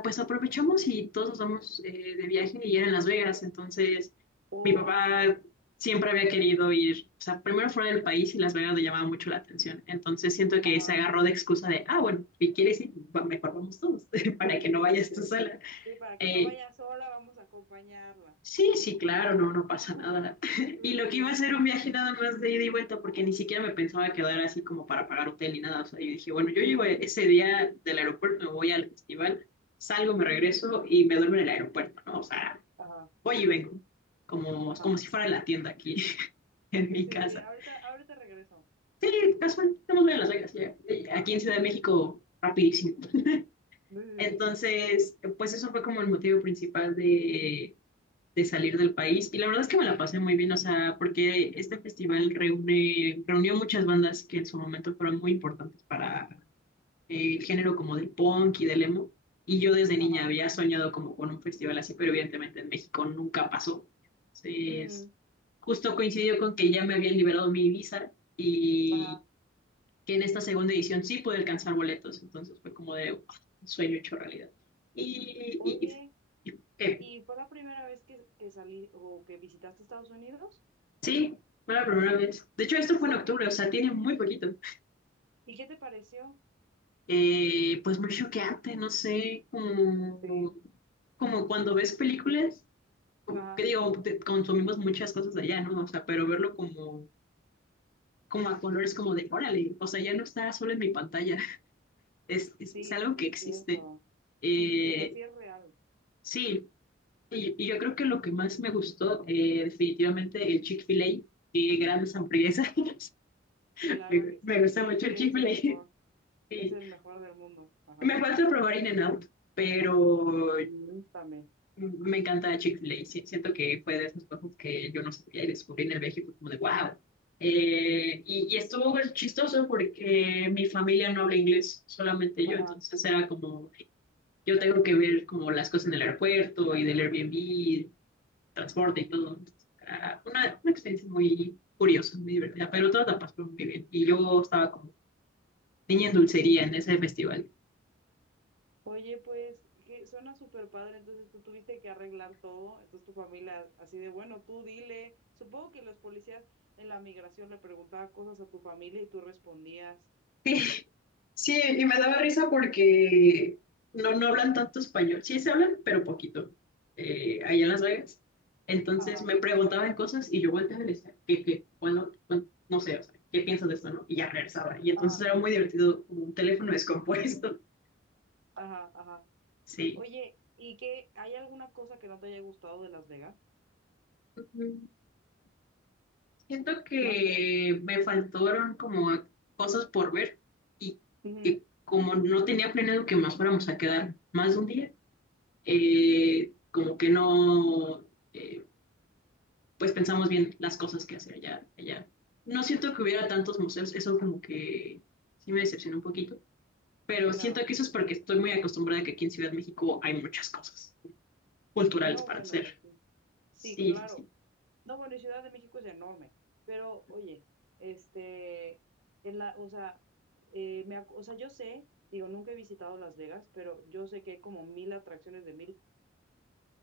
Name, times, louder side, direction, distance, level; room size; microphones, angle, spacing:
voice 1, 0.0-4.1 4.6-5.4 5.8-15.9 16.2-16.5 18.4-29.4 29.8-32.6 33.3-33.8 34.3-36.3 36.7-37.3 39.0-43.4 44.2-47.7 48.4-56.3 57.1-59.1 59.5-63.8 64.4-64.9 65.7-68.1 68.4-69.2 70.1-73.4 73.7-74.5 75.0-75.9 76.5-77.0 81.0-81.4 81.7-84.7 87.1-90.5 91.2-92.6 93.3-97.1 98.3-101.6 102.3-103.8 104.4-105.1 106.2-106.7 107.3-111.2 111.5-113.1 113.8-115.8 116.5-116.7 118.0-119.3 119.6-120.7 121.8-127.0 127.4-132.7 132.9-133.7 134.5-137.9 138.6-139.4 139.9-144.9 145.9-147.5 160.4-160.8 161.4-163.5 163.9-166.5 167.0-168.1 168.7-171.0 171.3-172.4 172.7-173.0 173.3-177.6 179.7-180.0 184.4-184.9 186.5-189.2 189.6-190.3 190.8-190.9 191.4-191.5 191.9-194.9 195.7-196.5 196.7-198.0 198.3-198.6 199.8-202.0 202.5-205.0 205.5-206.4 207.1-210.9 211.8-212.7 213.8-214.0, left 2 dB, 50° left, 0.5 m, -28 dB
voice 2, 4.5-5.3 10.6-11.0 14.4-15.3 15.9-18.4 18.8-18.9 20.0-20.1 20.8-21.4 26.6-26.9 30.3-30.6 32.8-33.1 34.7-34.9 36.9-38.6 41.3-41.8 43.9-44.4 47.4-47.5 60.0-60.3 64.7-65.1 68.9-69.2 75.3-76.1 77.0-80.5 83.1-83.4 83.7-83.8 85.5-86.4 90.2-90.6 93.3-93.6 102.7-104.0 104.6-105.7 113.8-115.9 116.6-118.1 120.6-121.5 132.5-132.8 146.4-146.6 148.9-149.6 149.9-155.1 155.4-156.4 156.8-160.0 169.0-169.3 175.0-175.2 178.6-179.2 180.0-180.3 180.6-183.3 187.0-187.2 191.2-191.6 207.3-207.6 212.1-213.0 213.6-214.2 214.8-216.3 216.7-217.4 217.8-218.8 219.2-220.0 220.5-221.8 222.1-225.8, right 2 dB, 80° right, 1.0 m, -43 dB
4.2 x 2.6 x 3.0 m
head